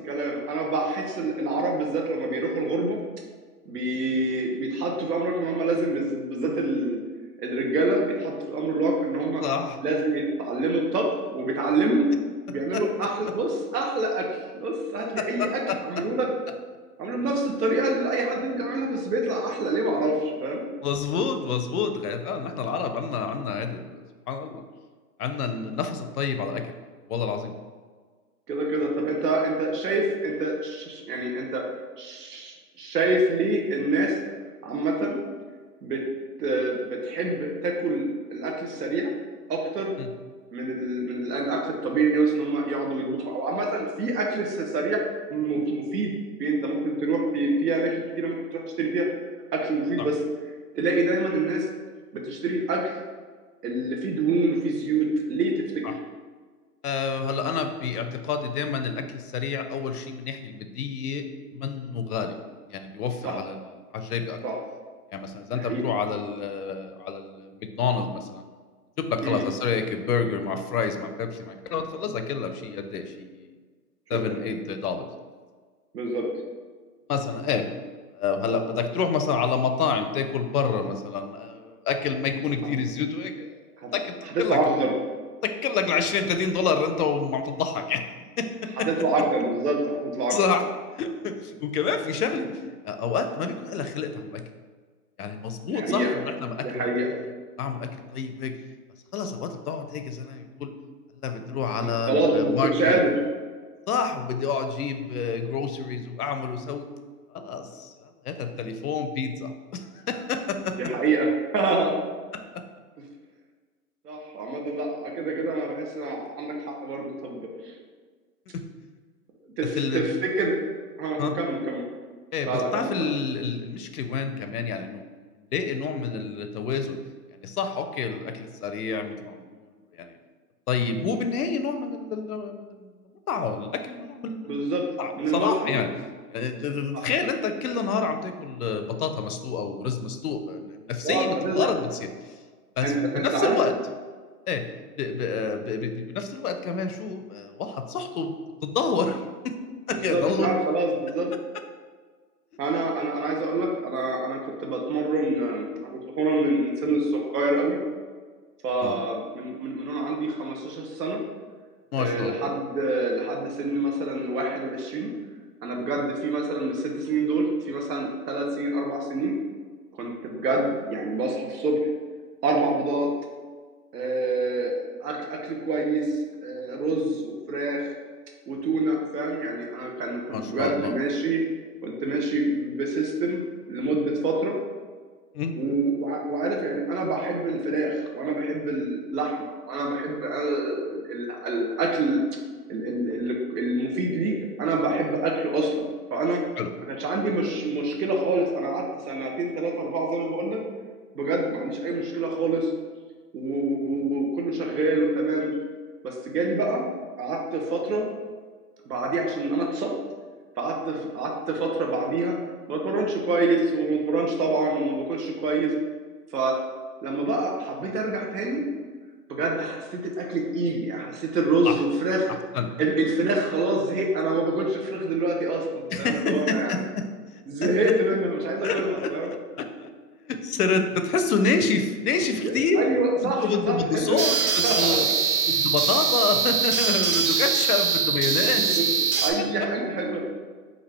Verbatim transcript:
انا انا بحس ان العرب بالذات لما بيروحوا الغربه بي... بيتحطوا في امر ان هم لازم بز- بالذات ال... الرجاله بيتحطوا في امر الواقع ان هم صح لازم يتعلموا الطبخ وبيتعلموا بيعملوا احلى بص احلى اكل. بص هات لي اي اكل عملوا لك عملوا بنفس الطريقه اللي اي حد ممكن يعملها بس بيطلع احلى ليه ما اعرفش فاهم. مضبوط، مضبوط. غ آه، نحن العرب عندنا عندنا هيدا سبحان الله، عندنا النَفَس الطيب على الأكل، والله العظيم. كده كده طب انت انت شايف انت ش... يعني انت ش... شايف ليه الناس عامه بت... بتحب تاكل الاكل السريع اكتر إمم. من ال... من الاكل الطبيعي مثلا ان هم يقعدوا يطبخوا او عامه في اكل س- سريع م- مفيد في انت ممكن تروح في فيها اماكن كتيره ممكن تروح تشتري فيها اكل مفيد نعم. بس تلاقي دايما الناس بتشتري الاكل اللي فيه دهون وفيه زيوت ليه تفتكر؟ صح. آآ هلأ أنا باعتقادي دايمًا الأكل السريع أول شي من ناحية المادية منّه غالي، يعني بيوفّر على صح ال على الجيب أكتر. صح يعني مثلًا إذا دي أنت بتروح حقيقة على ال على الMcDonald's مثلًا، بتجيب لك خلاص على السريع امم هيك برجر مع فرايز مع بيبسي مع كده بتخلّصها كلّها بشي قد إيه شي سبعة، شكرا ثمانية دولار بالظبط مثلًا إيه. آآ هلأ بدك تروح مثلًا على مطاعم تاكل برّا مثلًا آآ أكل ما يكون كتير زيوت وهيك بدك هت- تحكي لك هتدفع ال اكتر تحكي لك ال20، ثلاثين دولار أنت وعم تضحّك يعني. هتدفع اكتر بالظبط هتدفع اكتر صح. وكمان في شغلة أ أوقات ما بيكون إلك خلق تعمل أكل، يعني دي مضبوط صح إنه حقيقة إحنا دي بأكل بدنا حقيقة نعمل أكل طيب وهيك، بس خلص أوقات بتقعد هيك يا زلمة بتقول هلّا بدي أروح على خلاص ما بتكونش الmarket قادر صح، وبدي أقعد أجيب groceries وأعمل وأسوي، خلاص هات التليفون بيتزا. دي حقيقة صح عامة لا كده كده انا بحس ان عندك حق برضه طب بس تف... ال ال تفتكر ها ها؟ كمل كمل إيه، لا بس لا بتعرف كمل كمل ال ال المشكلة وين كمان يعني إنه نلاقي نوع من التوازن، يعني صح أوكي الأكل السريع متل ما بنقول يعني طيب هو بالنهاية نوع من ال ال من المتعة، الأكل نوع من بالظبط المتعة من بصراحة المتعة يعني، آآ ت ت صح تخيل أنت كل نهار عم تاكل بطاطا مسلوقة ورز مسلوق، نفسيًا اه بتنضرب هتزهق بتصير، بس انت انت بنفس عارف الوقت إيه ب ب ب ب بنفس الوقت كمان شو الواحد صحته بتتدهور بالظبط يضلوا لا خلاص بالظبط انا انا انا عايز اقول لك انا انا كنت بتمرن انا كنت بتمرن من من سن الصغير قوي آه، فمن من من وانا عندي خمستاشر سنة ما آآ شاء الله، لحد لحد سِن مثلًا واحد وعشرين أنا بجد في مثلًا من الست سنين دول، في مثلًا ثلاث سنين، أربع سنين كنت بجد يعني باصحى الصبح أربع بيضات آآ أك أكل كويس آآ رز وفراخ وتونة فاهم، يعني أنا كان ما كنت شاء بجد الله، ماشي كنت ماشي بsystem لمدة فترة إمم، و وع وعارف يعني أنا باحب الفراخ وأنا باحب اللحمة وأنا باحب أنا ال الأكل ال ال ال المفيد ليك أنا باحب أكله أصلًا، فأنا حلو، ما كانش عندي مش مشكلة خالص، أنا قعدت سنتين ثلاثة، أربعة زي ما باقول لك، بجد ما عنديش أي مشكلة خالص و و وكُلّه شغال وتمام، بس جالي بقى قعدت فترة بعديها عشان أنا اتصبت، فقعدت ف قعدت فترة بعديها ما باتمرّنش كويس وما باتمرّنش طبعًا وما باكلش كويس، فلمّا بقى حبّيت أرجع تاني بجد حسيت الأكل تقيل، يعني حسيت الرز صح، والفراخ أحسنت. ال الفراخ خلاص زهقت، أنا ما باكلش فراخ دلوقتي أصلًا فاهم، اللي هو أنا يعني زهقت منها مش عايز آكلها فاهم، صرت بتحسّه ناشف، ناشف كتير، أيوه بده صح، بده صح بده تحس إن صوص، بده بده بطاطا، بده كاتشب، بده مايونيز. بالض أي حاجة حلوة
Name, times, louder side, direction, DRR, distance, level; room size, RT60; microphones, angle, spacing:
voice 1, 0.0-3.0 3.7-7.0 7.4-9.4 9.8-12.1 12.5-16.3 17.0-20.7 28.5-31.6 32.0-34.1 34.6-35.2 35.8-36.0 36.4-39.1 39.5-40.0 40.5-45.0 45.3-46.1 46.4-49.1 49.5-50.2 50.7-51.7 52.1-53.0 53.6-56.0 63.2-63.4 64.4-64.5 65.5-65.8 69.2-69.4 74.1-74.4 75.9-76.3 83.8-84.0 84.3-84.9 88.9-90.4 95.7-96.1 96.6-97.1 101.8-103.1 110.8-111.9 114.0-117.7 119.6-120.6 121.0-121.8 122.4-123.1 134.5-134.9 135.1-135.8 141.0-141.7 142.8-143.6 149.9-151.3 152.6-157.8 158.6-161.2 162.0-165.1 165.6-169.3 170.0-171.9 172.4-173.1 173.9-174.7 175.0-177.9 178.5-181.4 181.8-184.6 185.6-192.2 192.7-196.4 196.9-200.6 201.1-202.7 203.3-205.5 206.0-206.9 207.2-208.1 208.9-209.9 210.6-212.4 212.7-215.7 216.3-216.6 217.0-218.7 219.3-222.3 222.8-225.7 226.0-226.8 227.5-229.3 232.1-235.0 238.5-238.9 239.2-240.2, right 2 dB, 75° right, 1 dB, 1.0 m, -26 dB
voice 2, 9.4-9.8 12.7-12.8 15.2-16.0 20.8-24.6 25.2-26.7 27.1-27.5 40.0-40.1 55.8-55.9 56.8-61.3 61.5-62.4 62.7-63.6 63.9-64.4 65.1-68.4 69.0-73.5 74.1-75.1 77.1-77.7 78.1-83.6 83.9-84.8 85.4-88.0 88.4-88.5 88.8-88.9 90.3-90.6 90.9-94.4 95.2-96.9 97.6-98.5 99.1-100.7 101.2-103.0 103.9-106.9 107.3-110.8 112.5-112.6 118.5-118.6 119.8-120.1 121.2-121.3 122.3-125.0 125.5-127.0 127.3-130.2 130.7-132.9 133.3-134.7 135.0-135.9 136.3-142.1 142.8-143.7 144.5-144.7 145.0-148.4 148.6-149.6 149.9-150.5 158.8-159.0 161.9-162.5 180.3-181.0 185.3-185.5 196.6-196.7 221.6-221.8 222.5-222.7 225.9-227.0 227.3-227.7 228.6-229.1 229.6-229.9 230.2-232.8 233.2-235.1 235.5-238.8, left 5 dB, 70° left, 8 dB, 0.6 m, -28 dB
sound 1, 234.2-239.3, right 6 dB, 50° right, 0.6 m, -23 dB
5.1 x 2.6 x 3.2 m, 1.5 s
hypercardioid pair, 150°, 47 cm